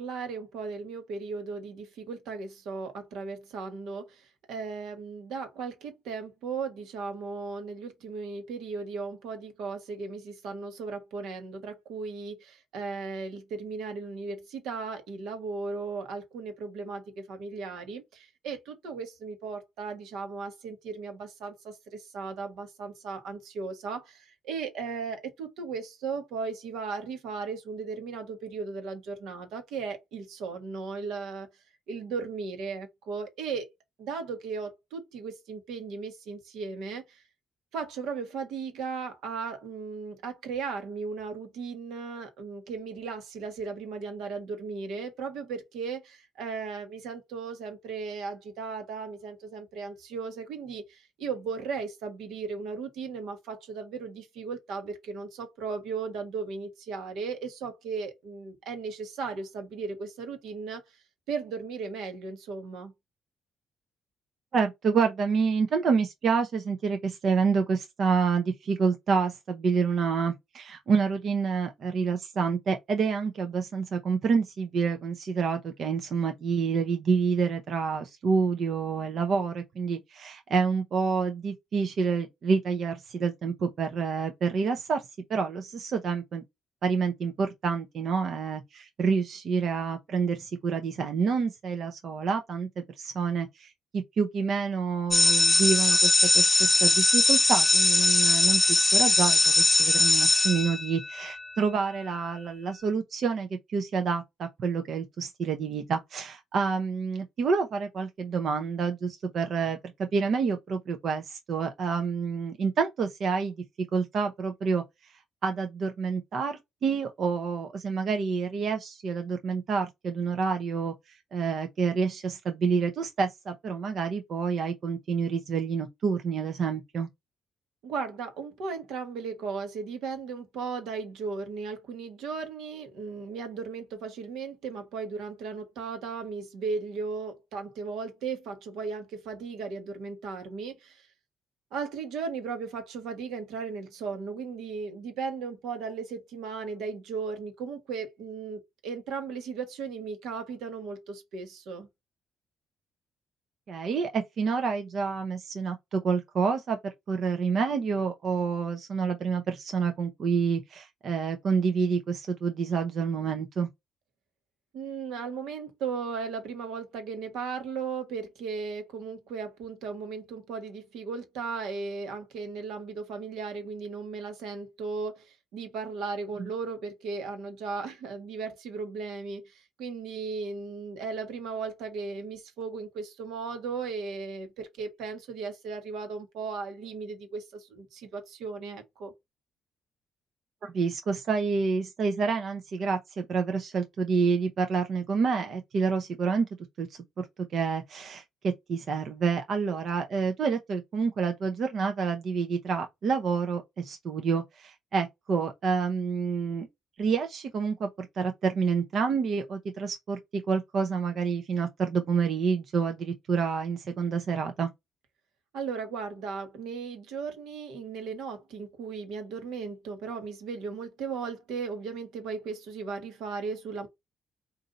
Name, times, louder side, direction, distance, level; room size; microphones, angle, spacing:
voice 1, 0.0-4.2 4.5-31.5 31.9-33.7 34.0-37.2 37.7-60.8 61.3-62.9 127.8-141.0 141.7-151.9 164.7-189.1 215.5-223.9, right 5 dB, 85° right, 1.2 m, -36 dB
voice 2, 64.5-86.4 86.8-127.1 153.7-156.8 157.1-163.7 176.4-176.5 190.6-196.5 196.8-197.3 197.5-206.7 207.0-214.7, right 5 dB, 60° right, 0.6 m, -28 dB
sound 1, 95.1-101.3, left 2 dB, 10° left, 0.7 m, -21 dB
4.0 x 2.6 x 3.7 m
cardioid pair, 90°, 0 cm